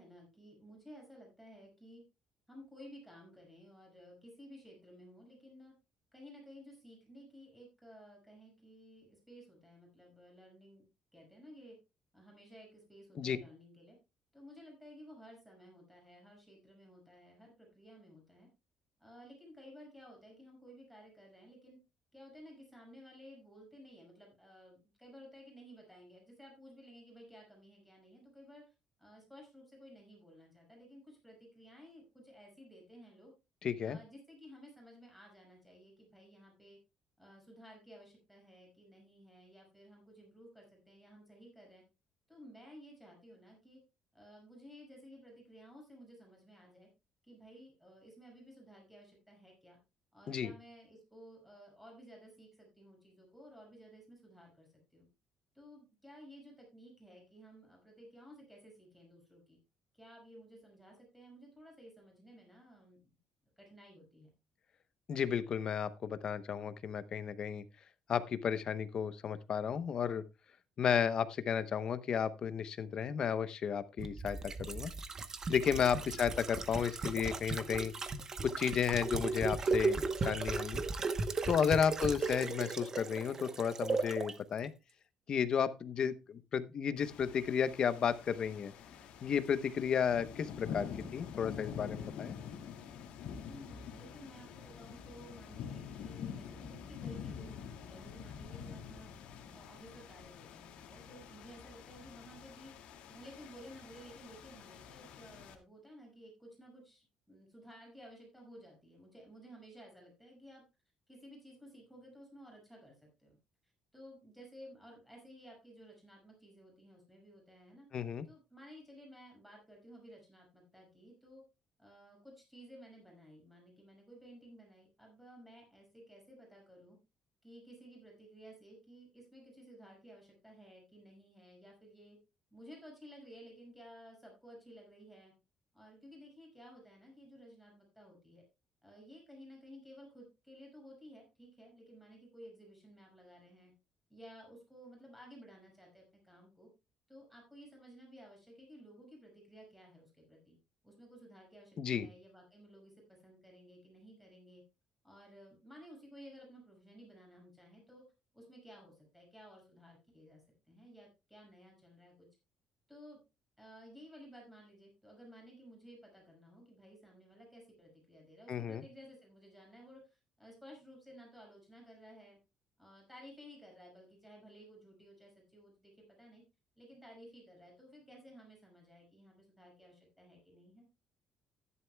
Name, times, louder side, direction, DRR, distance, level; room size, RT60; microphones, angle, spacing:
voice 1, 0.0-2.0 2.5-5.7 6.1-10.8 11.1-11.8 12.1-14.0 14.3-18.5 19.0-21.8 22.1-28.6 29.0-33.3 33.8-36.8 37.2-41.8 42.3-43.8 44.1-46.9 47.3-49.8 50.1-55.1 55.5-59.6 59.9-63.1 63.6-64.3 93.4-99.1 99.5-102.7 103.1-110.6 111.1-113.4 113.9-117.9 118.2-121.4 121.8-127.0 127.4-132.2 132.5-135.3 135.7-138.4 138.8-143.7 144.1-146.7 147.1-150.6 150.8-154.6 155.0-158.0 158.3-160.4 160.7-162.3 162.9-163.2 163.6-172.4 172.8-175.9 176.2-176.4 176.8-180.9, equal, ahead, 0 dB, 6.0 m, -56 dB
voice 2, 33.6-34.0 50.3-50.5 65.1-67.6 68.1-70.2 70.8-74.9 75.5-77.9 78.4-80.8 81.5-84.7 85.3-88.7 89.2-92.4 117.9-118.2 151.8-152.1 168.5-168.8, left 7 dB, 40° left, 14 dB, 0.8 m, -33 dB
sound 1, 74.0-84.3 84.6-84.7, right 4 dB, 25° right, 0.9 m, -36 dB
sound 2, 87.0-105.5, left 7 dB, 75° left, 2.2 m, -47 dB
14.0 x 11.0 x 2.2 m, 0.27 s
cardioid pair, 160°, 2 cm